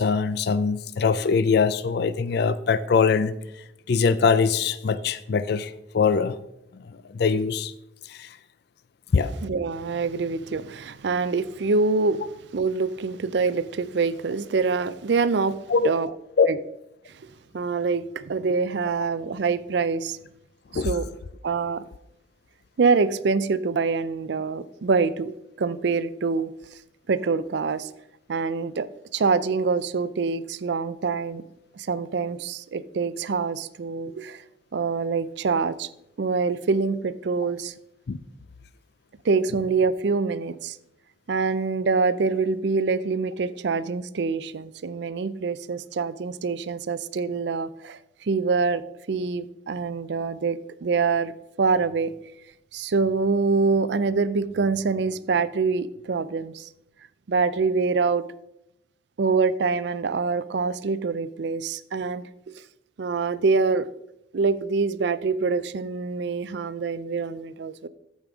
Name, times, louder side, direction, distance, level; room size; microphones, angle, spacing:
voice 1, 0.0-3.3 3.9-6.3 6.7-6.8 7.1-7.7 8.1-8.3 9.1-9.3 15.7-15.9 16.4-16.5 20.7-20.9 38.1-38.2, left 5 dB, 55° left, 0.4 m, -22 dB
voice 2, 9.4-12.2 12.5-15.6 15.8-16.1 16.5-16.6 17.5-20.2 20.7-21.1 21.4-21.8 22.8-26.5 27.1-27.9 28.3-31.4 31.8-34.4 34.7-35.9 36.2-37.7 39.2-40.8 41.3-48.8 49.1-51.3 51.6-52.1 52.7-56.7 57.3-58.2 59.2-62.2 63.0-63.9 64.3-67.9, right 4 dB, 60° right, 0.4 m, -25 dB
14.0 x 5.2 x 3.5 m
head